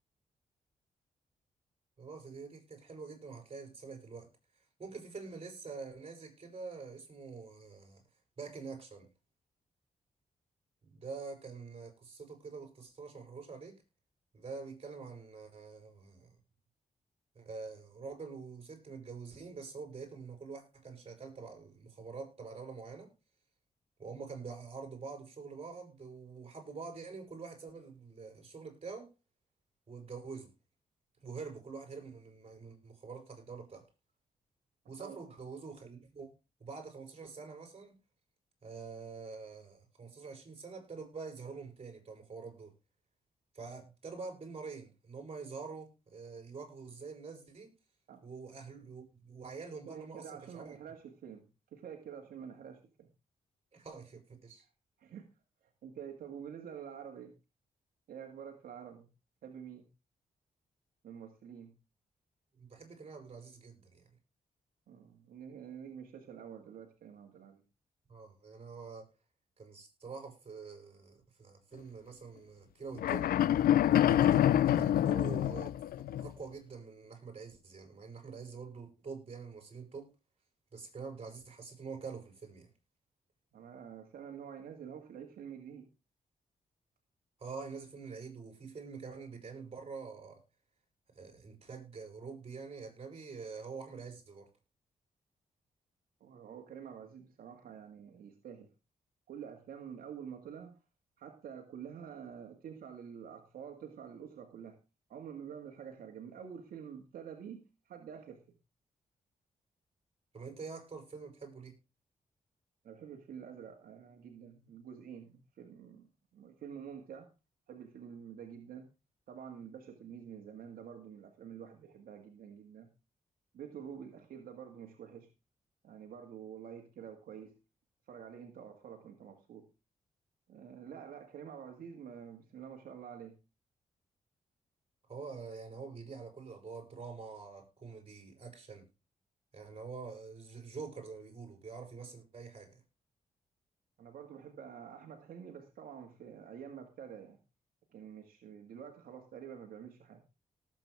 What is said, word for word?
خلاص دي دي كانت حلوة جدا وهتلاقي سبقت الوقت. ممكن في فيلم لسه نازل كده اسمه باك ان اكشن. ده كان قصته كده باختصار عشان ما احرقوش عليك. ده بيتكلم عن آه، آه، راجل وست متجوزين، بس هو بدايتهم ان كل واحد كان شغال تبع المخابرات تبع دولة معينة، وهم كانوا بيعارضوا بعض في شغل بعض وحبوا بعض يعني، وكل واحد ساب الشغل بتاعه واتجوزوا وهربوا. كل واحد هرب من من المخابرات بتاعت الدولة بتاعته، وسافروا واتجوزوا وخلفوا. وبعد خمستاشر سنة مثلا، آه خمستاشر عشرين سنة، ابتدوا بقى يظهروا لهم تاني بتوع المخابرات دول. فابتدوا بقى بين نارين ان هم يظهروا آه يواجهوا ازاي الناس دي واهل وعيالهم بقى اللي هم كفاية كده اصلا عشان كانش ما عارف. نحرقش الفيلم، كفاية كده عشان ما نحرقش الفيلم. طيب ماشي. انت طب وبالنسبة للعربي، ايه اخبارك في العربي؟ تحب مين من الممثلين؟ بحب كريم عبد العزيز جدا يعني. آه، نجم الشاشة الأول دلوقتي كريم عبد العزيز. اه يعني هو كان الصراحة في في فيلم مثلا كيرة والجن، كان دوره أقوى جدا من أحمد عز يعني، مع إن أحمد عز برضه توب يعني الممثلين توب، بس كريم عبد العزيز حسيت إن هو كاله في الفيلم يعني. أنا سامع إن هو هينزل أهو في العيد فيلم جديد. اه نازل فيلم العيد، وفي فيلم كمان بيتعمل بره، آه، إنتاج أوروبي يعني أجنبي، آه، هو أحمد عز برضه. هو هو كريم عبد العزيز بصراحة يعني يستاهل. كل أفلامه من أول ما طلع حتى كلها تنفع للأطفال، تنفع للأسرة كلها. عمره ما بيعمل حاجة خارجة من أول فيلم ابتدى بيه لحد آخر فيلم. طب أنت إيه أكتر فيلم بتحبه ليه؟ أنا بحب الفيل الأزرق آه، جدا، الجزئين. فيلم فيلم ممتع. بحب الفيلم ده جدا. طبعا الباشا تلميذ من زمان ده برضو من الأفلام اللي الواحد بيحبها جدا جدا. بيت الروبي الأخير ده برضو مش وحش، يعني برضو لايت كده وكويس، تتفرج عليه أنت وأطفالك وأنت مبسوط. آه لا لا، كريم عبد العزيز ما بسم الله ما شاء الله عليه. هو يعني هو بيليق على كل الأدوار، دراما كوميدي أكشن، يعني هو ج- جوكر زي ما بيقولوا، بيعرف يمثل بأي حاجة. أنا برضو بحب أحمد حلمي، بس طبعا في أيام ما ابتدى يعني، لكن مش دلوقتي، خلاص تقريبا ما بيعملش حاجة.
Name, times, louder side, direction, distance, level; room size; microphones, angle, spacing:
voice 1, 2.0-4.3 4.8-8.0 8.4-9.1 10.8-13.8 14.3-16.4 17.3-23.1 24.0-29.1 29.9-30.5 31.2-33.8 34.9-36.3 36.6-38.0 38.6-42.7 43.5-47.7 48.2-50.8 53.7-54.6 62.5-64.1 68.1-69.1 69.6-73.4 73.9-80.1 80.7-82.7 87.4-90.4 91.1-94.5 110.3-111.7 135.1-138.9 139.5-142.8, right 4 dB, 40° right, 7.8 m, -46 dB
voice 2, 49.9-53.1 54.6-54.7 55.0-55.3 55.6-57.3 58.1-59.1 59.4-59.9 61.0-61.7 64.9-67.6 83.5-85.9 96.2-98.7 99.3-100.8 101.2-104.8 105.1-108.5 112.8-117.3 117.7-118.9 119.3-122.9 123.5-125.3 125.8-127.6 128.1-129.7 130.5-133.4 144.0-147.4 147.9-150.2, right 8 dB, 80° right, 2.0 m, -48 dB
sound 1, 73.0-76.3, left 11 dB, 85° left, 0.6 m, -26 dB
18.5 x 8.2 x 3.6 m
cardioid pair, 65°, 15 cm